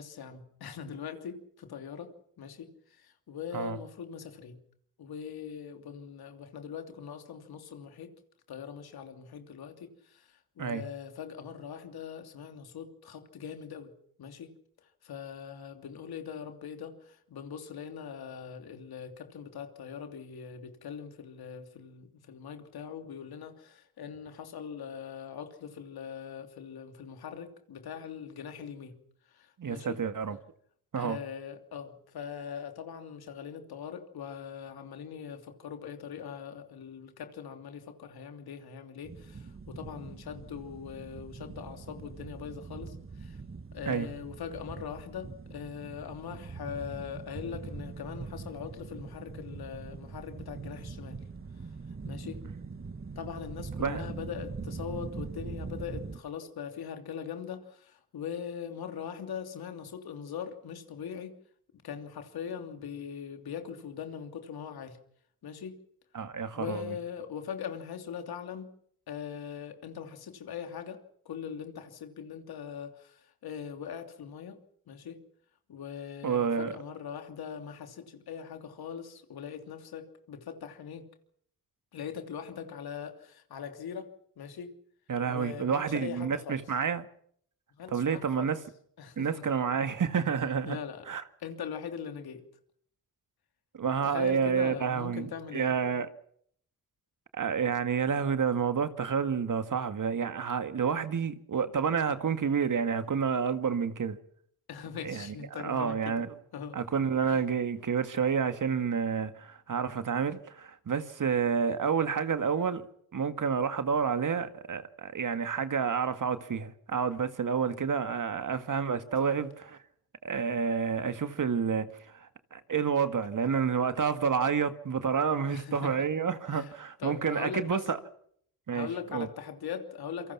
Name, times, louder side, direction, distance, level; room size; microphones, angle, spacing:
voice 1, 0.0-4.6 5.0-8.1 8.5-13.9 14.2-14.5 15.0-28.9 29.3-30.0 31.0-43.4 43.7-51.2 52.1-52.4 53.1-61.4 61.8-65.0 65.4-65.8 66.5-68.7 69.1-74.6 74.9-75.2 75.7-81.1 81.9-84.7 85.3-86.6 87.8-88.5 89.0-89.5 90.7-91.0 91.4-92.4 94.0-95.8 104.7-106.2 106.5-106.8 107.2-107.4 119.2-119.4 125.5-125.9 126.5-126.7 127.0-127.8 128.7-130.3, left 7 dB, 80° left, 3.0 m, -41 dB
voice 2, 29.6-30.4 30.9-31.2 43.9-44.1 53.8-54.0 66.1-66.9 76.2-76.7 85.1-87.1 87.9-88.6 89.2-90.8 91.1-91.2 93.7-96.1 97.4-104.2 105.0-106.3 106.7-112.9 113.1-119.5 120.2-128.0 128.7-129.3, right 6 dB, 55° right, 2.0 m, -29 dB
sound 1, 39.0-56.2, right 4 dB, 35° right, 1.6 m, -42 dB
28.0 x 24.0 x 5.9 m
supercardioid pair, 50°, 37 cm